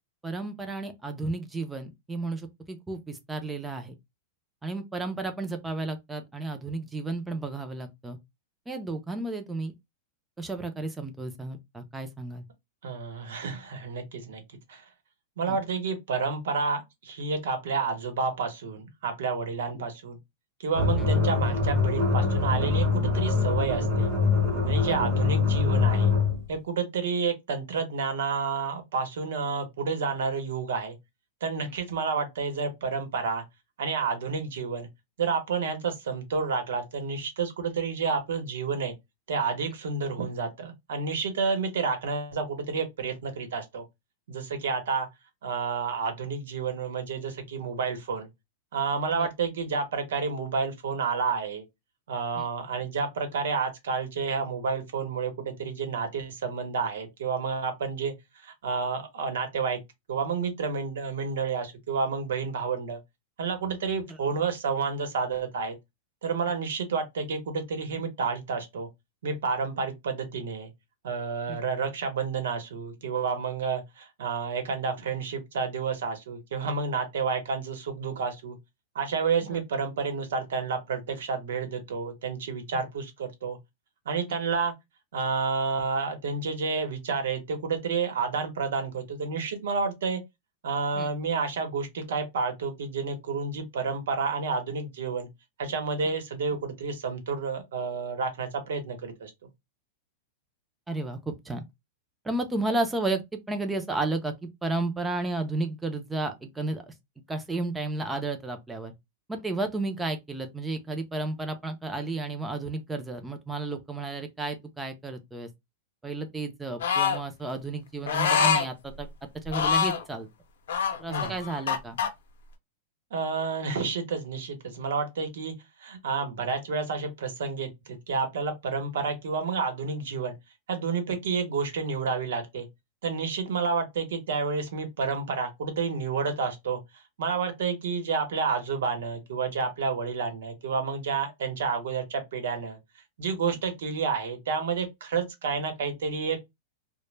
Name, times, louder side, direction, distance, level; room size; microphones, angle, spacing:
voice 1, 0.2-3.9 4.6-8.2 8.7-9.7 10.4-12.4 15.5-15.6 19.7-19.8 21.0-21.1 24.9-25.0 49.1-49.3 52.4-52.5 71.5-71.6 79.4-79.6 91.0-91.1 100.9-101.6 102.2-104.3 104.6-106.9 107.3-108.9 109.3-115.5 116.0-119.1 119.4-120.3 121.0-122.0 143.4-143.5, right 2 dB, 5° right, 0.3 m, -32 dB
voice 2, 12.8-14.4 14.7-14.8 15.4-20.2 20.6-24.1 24.7-26.1 26.5-31.0 31.4-33.4 33.8-34.9 35.2-38.9 39.3-43.8 44.3-45.1 45.4-48.3 48.7-51.6 52.1-58.1 58.4-59.8 60.1-63.0 63.4-65.8 66.2-68.9 69.2-70.7 71.0-78.6 78.9-83.6 84.1-84.7 85.1-90.2 90.6-95.3 95.6-99.3 121.1-121.4 123.1-125.5 125.8-130.3 130.7-132.7 133.0-136.8 137.2-142.8 143.2-146.4, right 5 dB, 75° right, 0.8 m, -30 dB
sound 1, 20.8-26.4, left 4 dB, 40° right, 0.7 m, -24 dB
sound 2, 116.8-117.2 118.1-118.7 119.5-120.0 120.7-122.1, left 6 dB, 75° left, 0.5 m, -25 dB
2.0 x 2.0 x 3.0 m
supercardioid pair, 175°, 0 cm